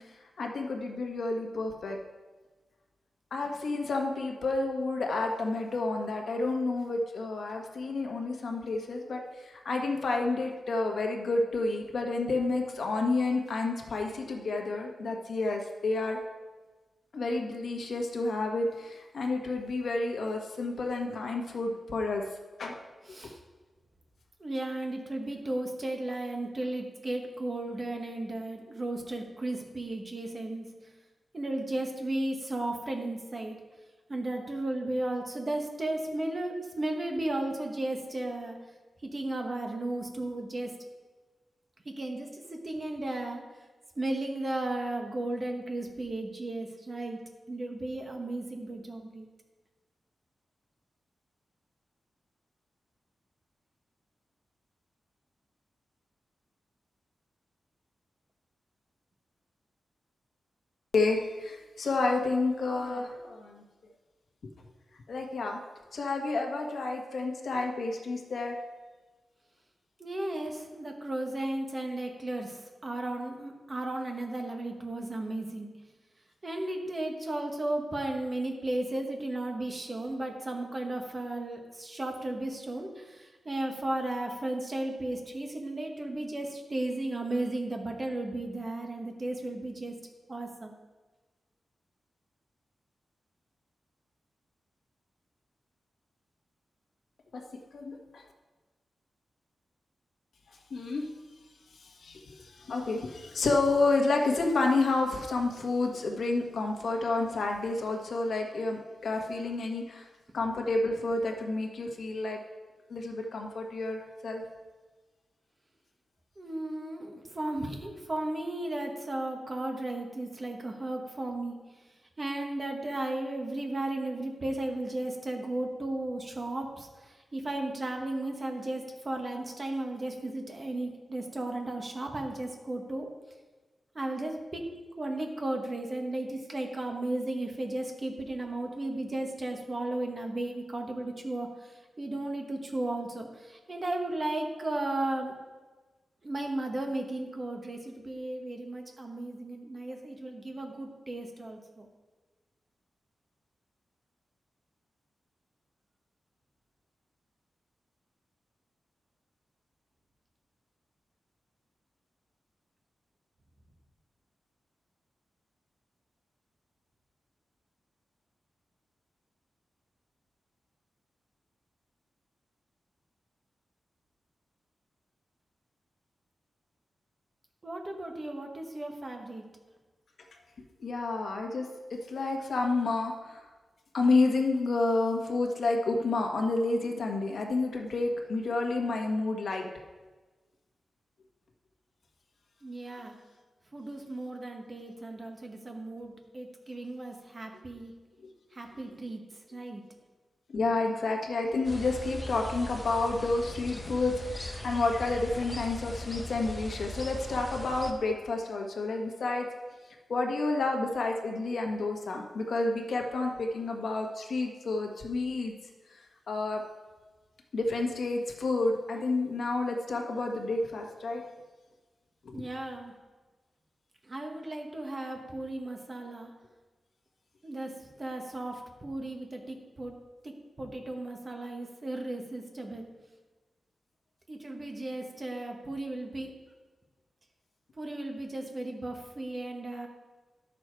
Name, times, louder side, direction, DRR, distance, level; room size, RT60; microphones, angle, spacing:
voice 1, 0.0-2.0 3.3-16.2 17.1-22.2 22.6-22.8 60.9-63.6 64.4-64.5 65.1-65.6 65.9-68.6 97.3-97.4 97.7-98.2 100.7-101.1 101.8-110.1 110.3-112.4 112.9-114.4 180.8-183.5 183.9-189.7 200.5-209.5 210.1-215.5 216.3-216.6 217.5-221.2 222.2-222.3, left 3 dB, 65° left, 2 dB, 1.4 m, -30 dB
voice 2, 23.1-23.4 24.4-30.7 31.3-33.6 34.1-38.6 39.1-40.7 41.8-43.4 44.0-49.3 70.0-75.7 76.4-89.9 90.3-90.7 116.4-121.5 122.2-133.1 133.9-134.7 135.0-145.4 146.2-151.9 177.6-179.4 192.6-193.1 193.7-197.9 198.5-199.2 199.5-199.8 222.3-222.9 224.0-226.3 227.4-229.9 230.2-232.9 234.3-236.3 237.8-239.9, right 2 dB, 30° right, 3 dB, 1.3 m, -35 dB
sound 1, 201.6-207.9, left 1 dB, 15° left, 0.9 m, -40 dB
11.5 x 6.7 x 4.6 m, 1.3 s
wide cardioid pair, 155°, 0 cm